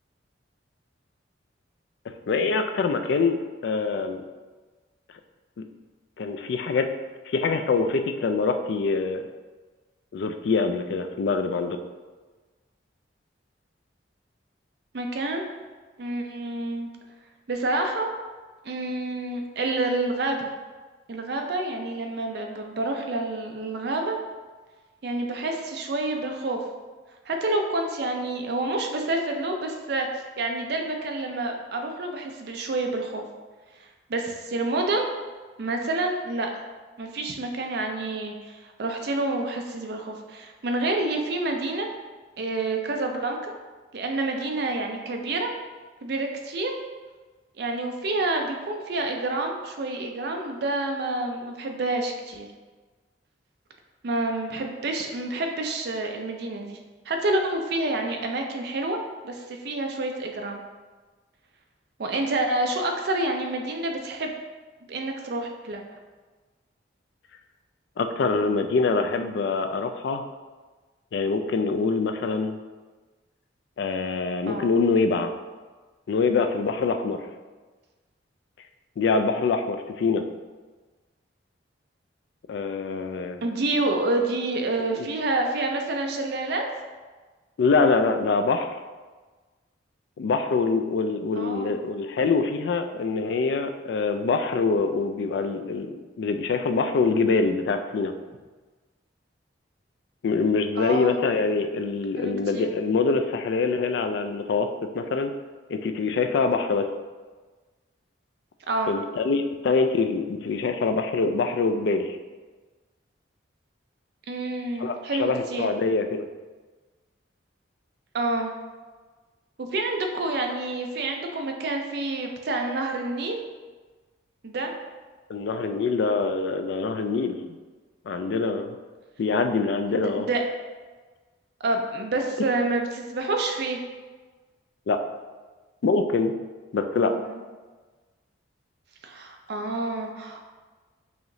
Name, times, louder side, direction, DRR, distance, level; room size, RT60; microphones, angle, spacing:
voice 1, 2.3-4.2 6.2-6.9 7.3-9.2 10.1-11.8 68.0-70.2 71.1-72.6 73.8-75.3 76.1-77.2 79.0-80.2 82.5-83.4 85.0-85.1 87.6-88.8 90.2-98.1 100.2-105.3 105.7-106.9 108.9-112.2 114.8-116.3 125.3-127.4 128.1-128.8 129.2-130.3 134.9-135.0 135.8-136.3 136.7-137.1, left 4 dB, 60° left, 7 dB, 0.3 m, -24 dB
voice 2, 14.9-15.5 16.0-16.9 17.5-18.1 18.6-20.5 21.1-24.2 25.0-26.6 27.3-30.1 30.4-33.2 34.1-35.1 35.6-36.5 37.0-41.9 42.4-43.5 43.9-45.5 46.0-46.7 47.6-52.5 54.0-56.8 57.1-59.0 59.2-60.6 62.0-64.3 64.9-65.8 74.5-74.7 83.4-86.6 91.4-91.7 100.8-101.2 102.2-102.7 108.7-108.9 114.3-115.7 118.1-118.5 119.6-123.4 124.4-124.7 129.9-130.4 131.6-133.8 137.3-137.4 139.0-140.4, right 2 dB, 55° right, 3 dB, 0.5 m, -28 dB
4.8 x 2.9 x 2.6 m, 1.3 s
head